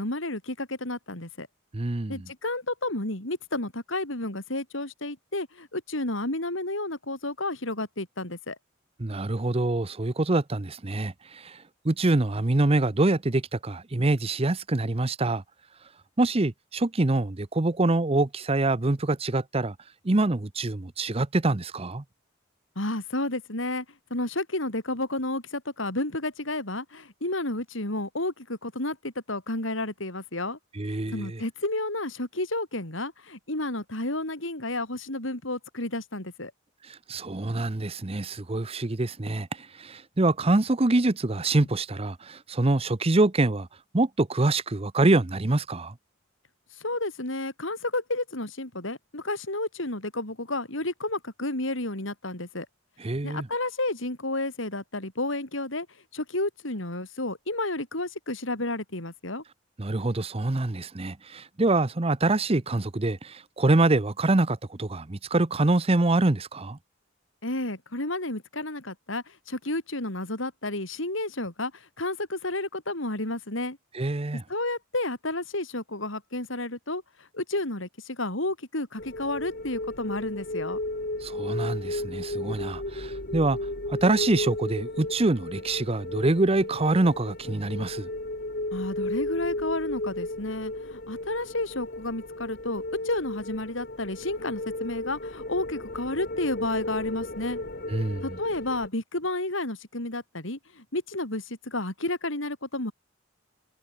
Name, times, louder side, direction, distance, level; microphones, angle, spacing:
voice 1, 0.0-1.5 2.1-8.6 22.7-23.8 24.1-30.6 30.9-36.5 46.8-52.7 53.2-55.9 56.1-59.4 67.4-73.8 74.5-77.0 77.3-80.8 88.7-97.6 98.2-102.9, left 2 dB, 70° left, 5.1 m, -31 dB
voice 2, 1.7-2.2 9.0-15.4 16.2-19.7 20.0-22.0 30.7-31.4 36.9-43.7 43.9-45.9 53.0-53.5 59.8-66.8 73.9-74.4 81.2-83.6 83.9-88.1 97.9-98.4, right 2 dB, 30° right, 0.8 m, -25 dB
sound 1, 79.0-98.9, left 1 dB, 50° left, 3.1 m, -34 dB
head